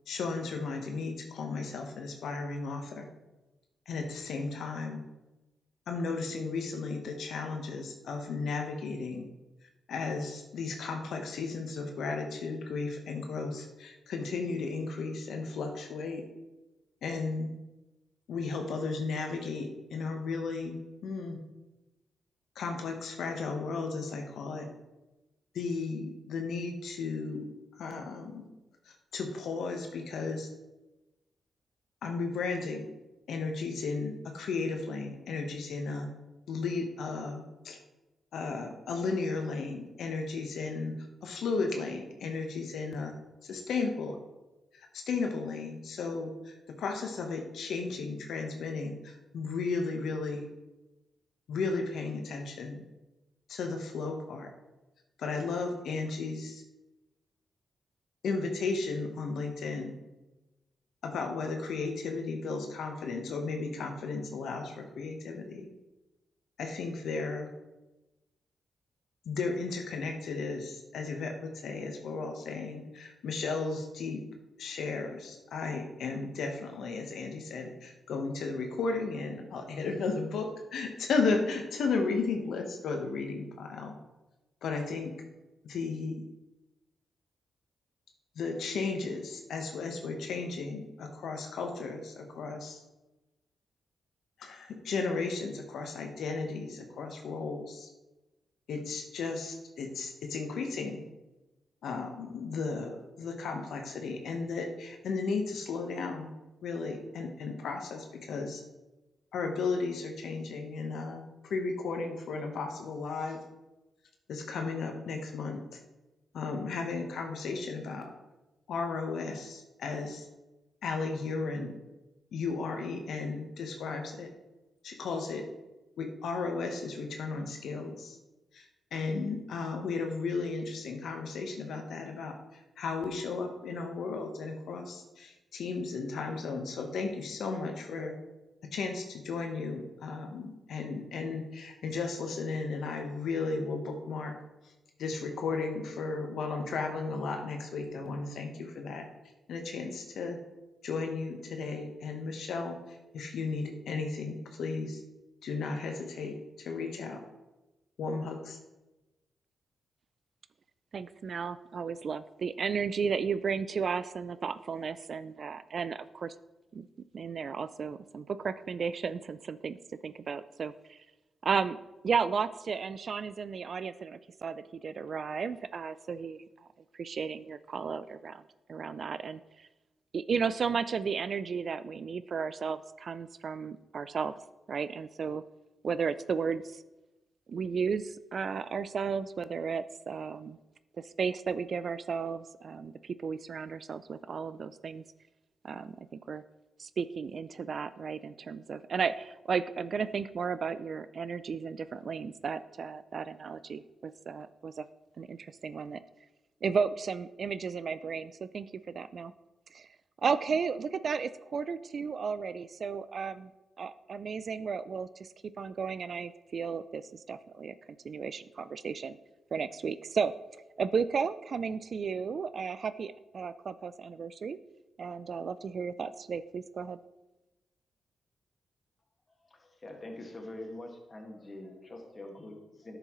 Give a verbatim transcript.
Sean's reminding me to call myself an aspiring author. And at the same time, I'm noticing recently the challenges of navigating as these complex seasons of gratitude, grief, and growth continue to increase and fluctuate. And we help others navigate in our really hmm, complex, fragile world, as I call it. The the need to um, to pause, because I'm rebranding. Energy's in a creative lane. Energy's in a lead, uh, uh, a linear lane. Energy's in a fluid lane. Energy's in a sustainable sustainable lane. So the process of it changing, transmitting, really, really, really paying attention to the flow part. But I love Angie's invitation on LinkedIn about whether creativity builds confidence or maybe confidence allows for creativity. I think they're they're interconnected, as as Yvette would say, as we're all saying. Michelle's deep shares. I am definitely, as Angie said, going to the recording, and I'll add another book to the to the reading list or the reading pile. But I think the the changes as as we're changing across cultures, across generations, across identities, across roles, it's just it's it's increasing um, the the complexity and the and the need to slow down really and and process, because our abilities are changing. And uh, pre-recording for an Impossible Live that's coming up next month, um, having a conversation about R O S as Ali Uren, U R E N, describes it. She calls it re- R O S is return on skills. And uh, we had a really interesting conversation about that, about how we show up in our world and across teams and time zones. So thank you so much for a chance to join you um, and and and just listen in. And I really will bookmark this recording for while I'm traveling a lot next week. I want to thank you for that and a chance to join you today. And Michelle, if you need anything, please do not hesitate to reach out. Warm hugs. Thanks, Mel. Always love the energy that you bring to us and the thoughtfulness, and uh, and of course in there also some book recommendations and some things to think about. So um, yeah, lots to, and Sean is in the audience. I don't know if you saw that he did arrive. Uh, so he uh, appreciating your call out around around that. And you know, so much of the energy that we need for ourselves comes from ourselves, right? And so whether it's the words we use uh, ourselves, whether it's um, the space that we give ourselves, um, the people we surround ourselves with, all of those things, um, I think we're speaking into that, right? In terms of, and I like, I'm going to think more about your energies in different lanes. That uh, that analogy was uh, was a, an interesting one that evoked some images in my brain. So thank you for that, Mel. Okay, look at that. It's quarter two already. So um, uh, amazing. We'll, we'll just keep on going. And I feel this is definitely a continuation conversation for next week. So Abuka, coming to you. Uh, happy uh, Clubhouse anniversary. And I uh, love to hear your thoughts today. Please go ahead. Yeah, thank you so very much, Angie. Trust you're good.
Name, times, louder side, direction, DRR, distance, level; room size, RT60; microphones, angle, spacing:
voice 1, 0.1-3.1 3.9-5.0 5.9-9.3 9.9-16.2 17.0-17.5 18.3-21.4 22.6-24.7 25.5-27.4 27.8-28.5 28.8-30.5 32.0-32.9 33.3-36.1 36.5-37.8 38.3-40.9 41.2-43.1 43.4-44.2 44.7-50.5 51.5-52.8 53.5-54.5 55.2-56.6 58.2-59.9 61.0-65.7 66.6-67.5 69.2-74.2 74.6-84.0 84.6-85.1 85.6-86.1 88.3-92.8 94.4-97.9 98.7-101.0 101.8-106.3 106.6-108.6 109.3-113.4 114.3-115.6 116.3-118.1 118.7-120.3 120.8-121.7 122.3-124.3 124.8-125.4 126.0-128.2 128.5-138.1 138.7-144.3 145.0-149.0 149.5-150.4 150.8-155.0 155.4-157.2 158.0-158.6, left 4 dB, 80° left, 3 dB, 1.0 m, -34 dB
voice 2, 160.9-166.3 166.7-166.9 167.1-169.8 170.0-171.0 171.4-171.8 172.0-176.4 176.9-178.4 178.7-179.4 180.1-184.3 184.7-185.4 185.8-186.8 187.5-190.6 191.0-195.0 195.6-196.0 196.3-196.4 196.8-204.8 205.2-206.0 206.6-209.3 209.7-209.9 210.2-213.5 213.8-215.3 215.6-217.0 217.3-217.7 218.0-219.2 219.5-220.3 220.8-224.6 225.0-227.0, right 6 dB, 60° right, 15 dB, 0.3 m, -34 dB
voice 3, 229.4-233.0, left 1 dB, 40° left, 2 dB, 1.8 m, -45 dB
9.7 x 6.7 x 3.1 m, 1.0 s
supercardioid pair, 55°, 0 cm